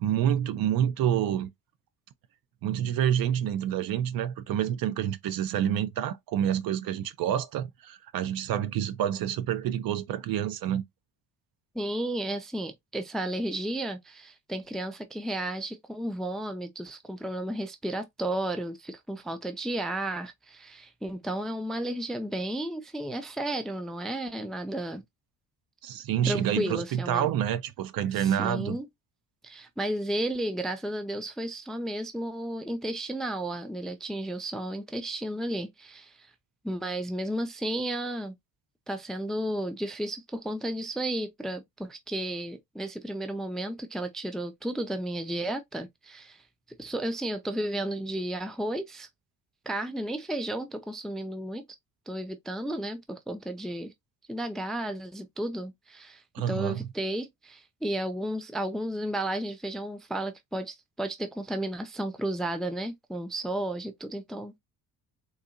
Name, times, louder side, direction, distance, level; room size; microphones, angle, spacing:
voice 1, 0.0-1.5 2.6-10.8 25.8-28.8 56.3-56.8, right 10 dB, 70° right, 0.6 m, -28 dB
voice 2, 11.7-25.0 26.2-27.3 28.1-28.9 29.4-36.3 36.6-38.3 38.9-46.4 46.8-49.1 49.7-51.6 52.1-53.9 54.3-64.5, right 1 dB, ahead, 0.3 m, -33 dB
4.0 x 2.7 x 2.4 m
cardioid pair, 140°, 37 cm